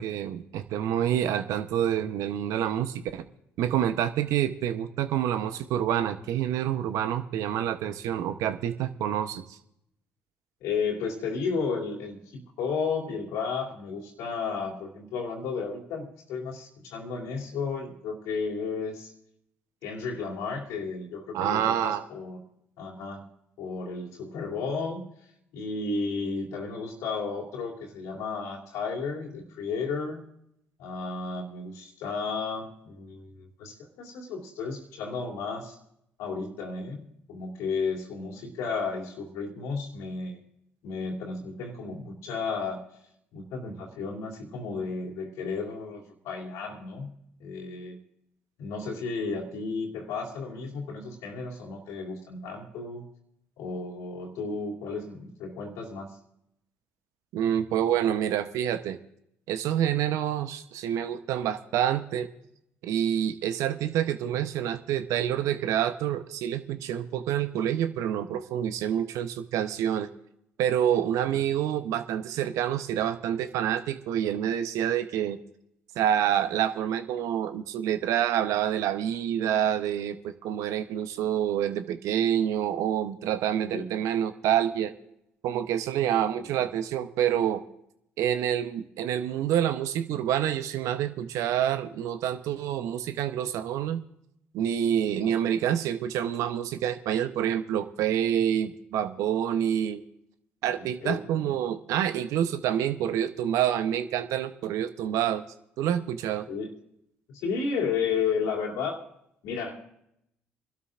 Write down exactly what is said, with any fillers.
que estés muy al tanto de- del mundo de la música. Me comentaste que te gusta como la música urbana. ¿Qué géneros urbanos te llaman la atención o qué artistas conoces? Eh, pues te digo, el, el hip hop y el rap me gusta, por ejemplo, hablando de ahorita, lo que estoy más escuchando en eso, yo creo que es Kendrick Lamar, que yo creo que lo ubicas Ah, por, ajá, por el Super Bowl. Y también me gusta otro que se llama Tyler, The Creator. Ah, me gusta, mm, pues creo que eso es lo que estoy escuchando más ahorita, ¿eh? Como que su música y sus ritmos me, me transmiten como mucha, mucha sensación así como de, de querer bailar, ¿no? Eh, no sé si a ti te pasa lo mismo con esos géneros o no te gustan tanto, o tú cuáles frecuentas más. mm, pues bueno, mira, fíjate, esos géneros sí me gustan bastante y ese artista que tú mencionaste, Tyler, the Creator, sí le escuché un poco en el colegio, pero no profundicé mucho en sus canciones. Pero un amigo bastante cercano sí era bastante fanático y él me decía de que, o sea, la forma en como sus letras hablaba de la vida, de pues cómo era incluso desde pequeño o trataba de meter Sí. temas de nostalgia como que eso le llamaba mucho la atención, pero en el, en el mundo de la música urbana yo soy más de escuchar no tanto música anglosajona ni, ni americana, sino escuchar más música en español, por ejemplo, Feid, Bad Bunny, artistas Ok. como, ah, incluso también corridos tumbados, a mí me encantan los corridos tumbados, ¿tú los has escuchado? Sí, sí, eh, la verdad, mira.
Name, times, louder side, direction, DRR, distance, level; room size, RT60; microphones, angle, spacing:
voice 1, 0.0-3.2 3.6-9.4 21.3-22.0 57.3-59.0 59.5-62.3 62.8-70.1 70.6-75.4 76.0-84.9 85.4-87.6 88.2-94.0 94.5-100.0 100.6-105.4 105.8-106.5, right 10 dB, 70° right, 11 dB, 0.8 m, -27 dB
voice 2, 10.6-19.1 19.8-22.4 22.8-23.2 23.6-25.0 25.5-30.2 30.8-35.8 36.2-40.4 40.8-42.8 43.3-47.1 47.4-48.0 48.6-53.0 53.6-56.1 83.7-83.9 86.4-86.5 95.1-95.3 100.8-101.6 106.5-106.7 107.3-109.0 109.4-109.7, left 5 dB, 75° left, -1 dB, 2.8 m, -33 dB
26.5 x 12.5 x 2.5 m, 0.77 s
hypercardioid pair, 55°, 6 cm